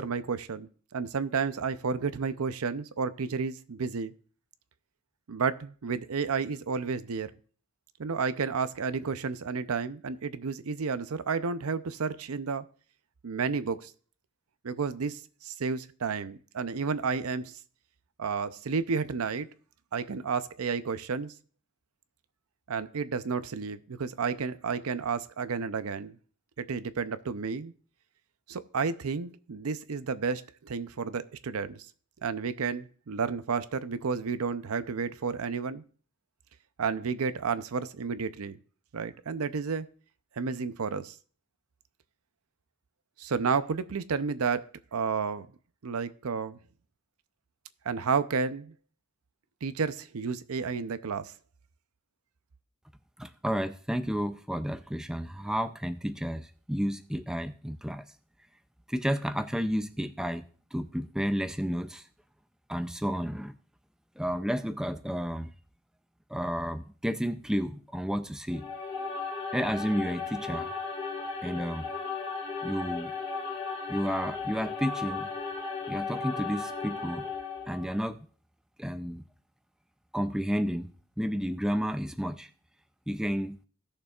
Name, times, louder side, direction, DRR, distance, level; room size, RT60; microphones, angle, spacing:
voice 1, 0.0-4.1 5.3-7.3 8.0-12.6 13.2-13.9 14.6-17.5 18.2-19.5 19.9-21.3 22.7-26.2 26.6-27.7 28.5-31.9 32.2-35.8 36.8-38.6 38.9-39.9 40.4-41.2 43.2-44.7 44.9-45.5 45.8-46.6 47.8-48.7 49.6-51.3, right 5 dB, 85° right, 13 dB, 0.6 m, -31 dB
voice 2, 53.2-58.0 58.9-60.4 60.7-62.1 62.7-63.5 64.2-65.5 66.3-68.6 69.5-70.7 71.4-71.9 72.6-73.1 73.9-75.3 75.9-77.3 77.7-78.2 78.8-79.2 80.1-80.9 81.2-82.5 83.1-83.6, equal, 5° right, 9 dB, 0.3 m, -31 dB
sound 1, 68.5-78.0, left 4 dB, 25° left, 1.8 m, -36 dB
17.5 x 6.7 x 2.4 m, 0.41 s
head